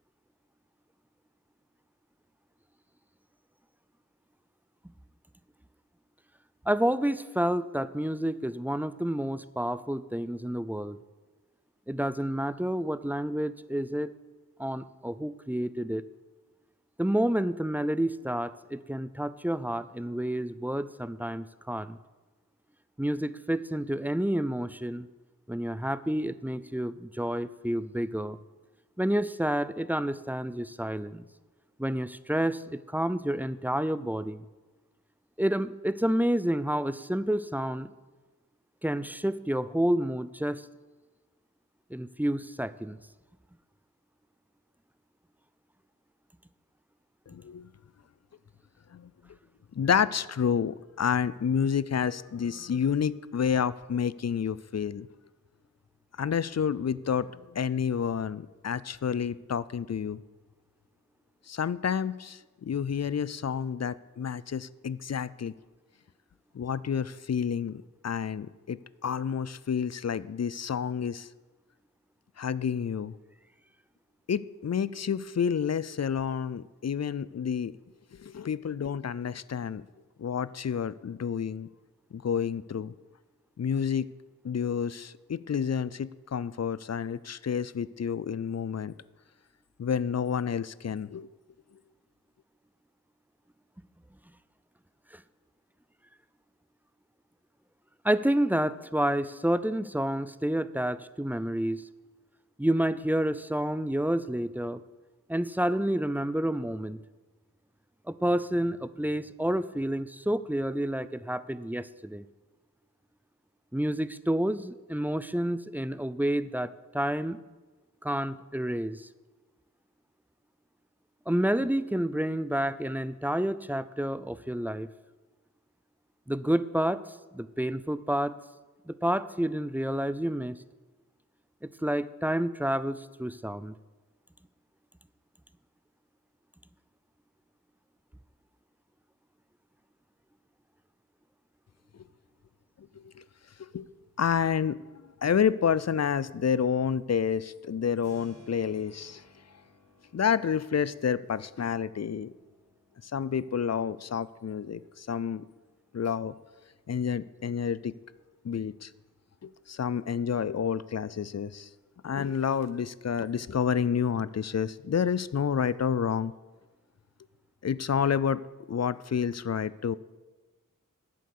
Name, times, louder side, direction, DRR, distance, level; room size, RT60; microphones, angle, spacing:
voice 1, 6.7-11.0 11.9-14.1 14.6-16.0 17.0-22.0 23.0-25.1 25.5-28.4 29.0-31.2 31.8-34.4 35.4-37.9 38.8-40.7 41.9-43.0 95.1-95.2 98.0-101.8 102.6-104.8 105.3-107.0 108.1-112.2 113.7-117.4 118.0-119.1 121.3-124.9 126.3-127.0 127.3-128.3 128.9-130.6 131.6-133.7, right 1 dB, 5° right, 15 dB, 0.4 m, -29 dB
voice 2, 47.3-47.7 48.9-49.3 49.8-55.1 56.2-60.2 61.5-65.5 66.5-71.3 72.4-73.1 74.3-77.7 78.1-79.8 80.2-81.7 82.1-82.9 83.6-84.1 84.4-88.9 89.8-91.3 142.8-143.1 143.6-143.9 144.2-149.2 150.1-152.3 153.0-155.5 155.9-156.3 156.9-157.9 158.4-158.9 159.4-161.7 162.0-166.3 167.6-168.4 168.7-169.9, left 7 dB, 50° left, 18 dB, 0.4 m, -29 dB
Keyboard (musical), 148.0-158.7, left 1 dB, 70° left, 4.5 m, -60 dB
10.5 x 8.1 x 6.6 m, 1.3 s
wide cardioid pair, 60°, 33 cm